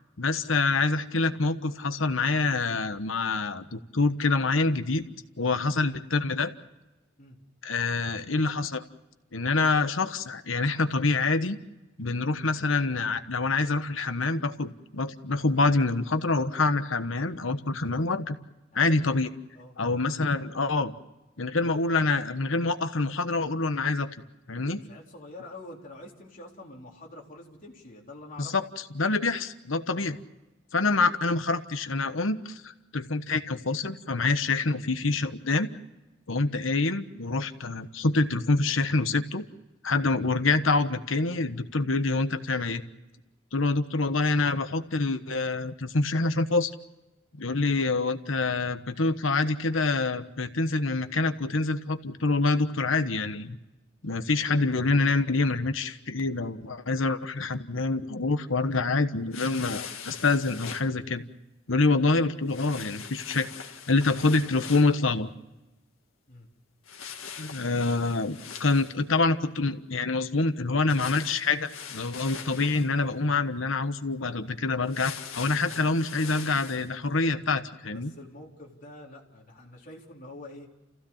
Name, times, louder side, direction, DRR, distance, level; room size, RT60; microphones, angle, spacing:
voice 1, 0.2-5.0 5.4-6.5 7.6-8.8 9.3-11.6 12.0-18.4 18.7-19.3 19.8-20.9 21.4-24.1 24.5-24.8 28.4-28.6 28.9-30.2 30.7-35.7 36.3-39.4 39.8-42.8 43.5-46.7 47.4-53.6 54.0-61.2 61.7-63.5 63.9-65.3 67.4-78.1, left 3 dB, 70° left, 10 dB, 1.2 m, -26 dB
voice 2, 18.7-19.2 19.5-19.7 21.6-21.7 24.6-28.5 29.9-30.1 66.3-66.5 75.6-75.8 77.9-80.7, left 2 dB, 40° left, -2 dB, 4.0 m, -46 dB
sound 1, 59.3-60.9 62.5-65.0 66.8-69.2 70.9-72.9 74.8-76.9, left 7 dB, 90° left, 1.9 m, -42 dB
30.0 x 16.0 x 7.3 m, 1.0 s
head